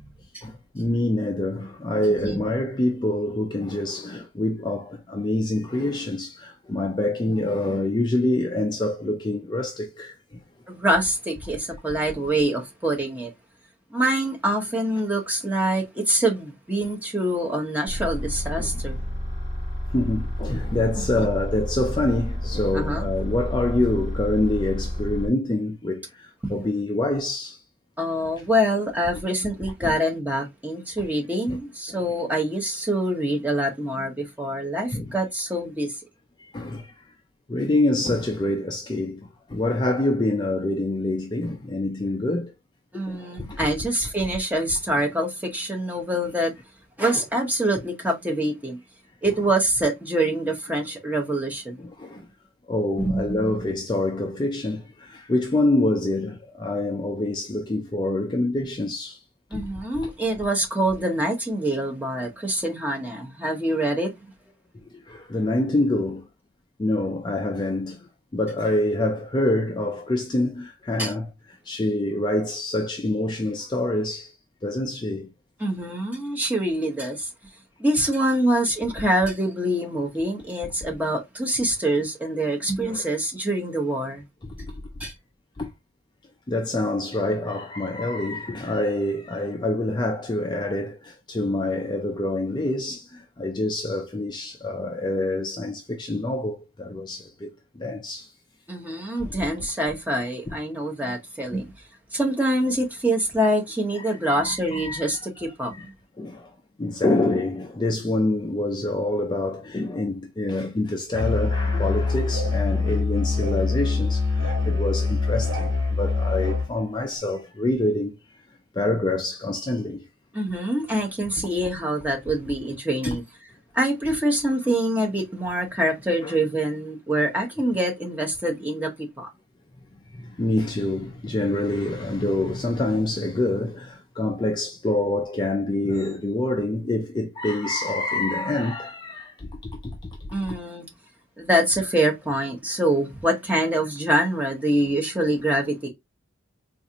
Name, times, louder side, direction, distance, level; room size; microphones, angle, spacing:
voice 1, 0.4-10.4 18.6-18.7 19.9-27.6 29.8-29.9 31.5-31.6 31.9-32.0 34.9-35.1 36.5-37.0 37.5-42.5 43.1-43.7 51.8-52.3 52.7-59.2 59.5-60.1 64.9-66.3 66.8-71.3 71.6-74.3 74.6-75.3 82.9-83.1 84.4-84.7 85.6-85.7 86.5-97.5 97.8-98.3 99.3-99.5 100.5-100.6 104.3-105.1 105.7-105.9 106.2-118.1 118.7-120.1 123.0-123.2 126.2-126.3 130.1-140.6, left 2 dB, 20° left, 0.4 m, -26 dB
voice 2, 10.7-13.3 13.9-19.0 21.0-21.1 22.7-23.1 26.4-26.5 28.0-36.0 42.9-46.5 47.0-48.8 49.2-51.8 53.0-53.4 59.5-64.1 71.0-71.1 75.6-77.3 77.8-84.2 85.0-85.1 98.7-101.7 102.1-105.9 120.3-123.2 123.7-129.3 140.3-140.8 141.4-145.9, right 1 dB, 10° right, 0.8 m, -25 dB
sound 1, 17.9-25.3, equal, 30° right, 2.0 m, -30 dB
Musical instrument, 111.1-116.7, left 3 dB, 55° right, 1.7 m, -24 dB
4.0 x 2.5 x 2.7 m
head